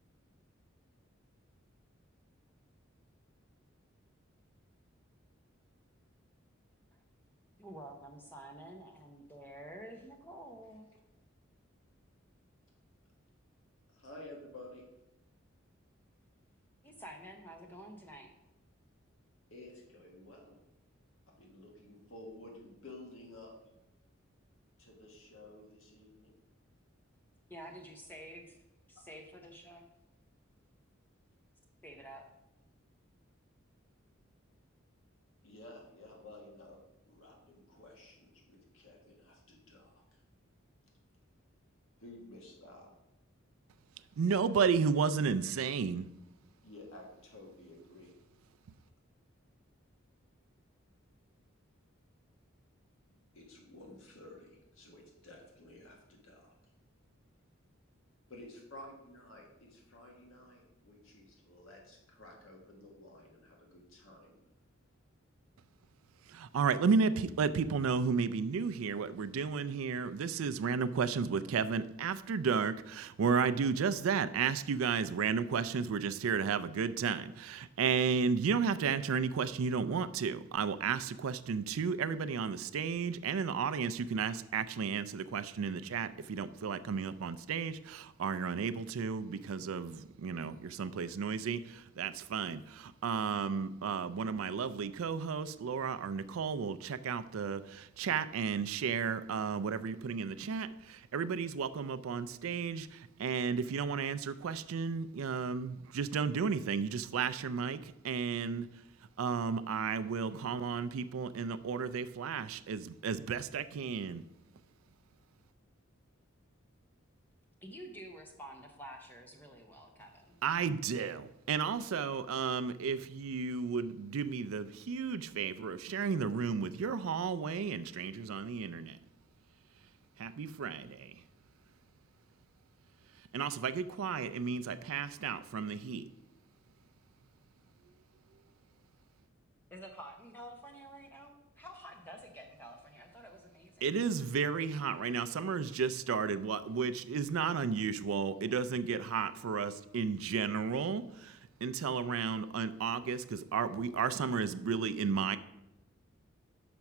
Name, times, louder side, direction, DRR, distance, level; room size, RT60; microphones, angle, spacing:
voice 1, 7.6-10.9 16.8-18.3 27.5-28.6 28.9-29.9 31.8-32.3 117.6-120.4 139.7-143.8, right 1 dB, 10° left, 2 dB, 0.8 m, -49 dB
voice 2, 13.9-14.8 19.5-20.6 21.4-23.5 24.8-26.3 35.4-36.8 37.1-40.2 42.0-42.9 46.6-48.1 53.3-56.5 58.3-64.3, left 1 dB, 75° left, -1 dB, 1.7 m, -53 dB
voice 3, 44.2-46.1 66.3-108.7 109.2-114.2 120.4-129.0 130.2-131.1 133.3-136.0 143.8-155.4, right 6 dB, 85° right, 14 dB, 0.4 m, -33 dB
6.0 x 5.3 x 5.8 m, 0.90 s
head